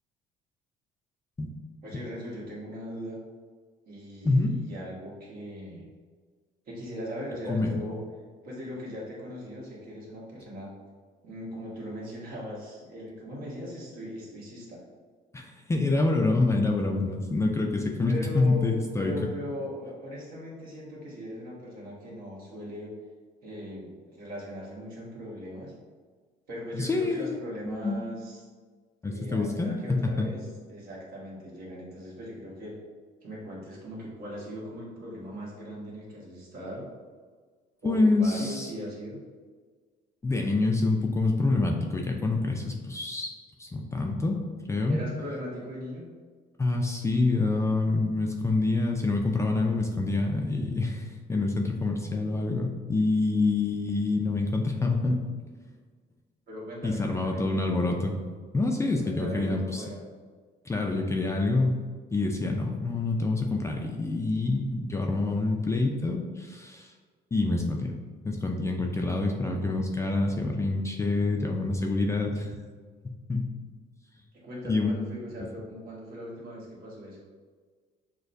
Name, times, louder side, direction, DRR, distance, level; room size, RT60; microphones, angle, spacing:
voice 1, 1.8-3.2 3.9-5.8 6.7-8.0 8.4-10.7 11.2-14.8 18.1-18.7 19.0-23.0 23.4-25.7 26.5-28.4 29.1-32.8 33.2-36.9 37.8-39.2 44.9-46.0 56.5-57.9 59.0-60.0 74.3-77.2, equal, 60° right, -4 dB, 1.4 m, -39 dB
voice 2, 15.3-19.1 26.7-27.4 27.7-28.0 29.0-30.3 37.8-38.7 40.2-44.4 44.7-45.0 46.6-55.2 56.8-58.1 58.5-59.8 60.7-61.8 62.1-66.9 67.3-67.9 68.2-72.5 73.0-73.5 74.7-74.9, left 3 dB, 15° left, 1 dB, 0.4 m, -26 dB
6.1 x 2.2 x 2.6 m, 1.5 s
cardioid pair, 110°, 17 cm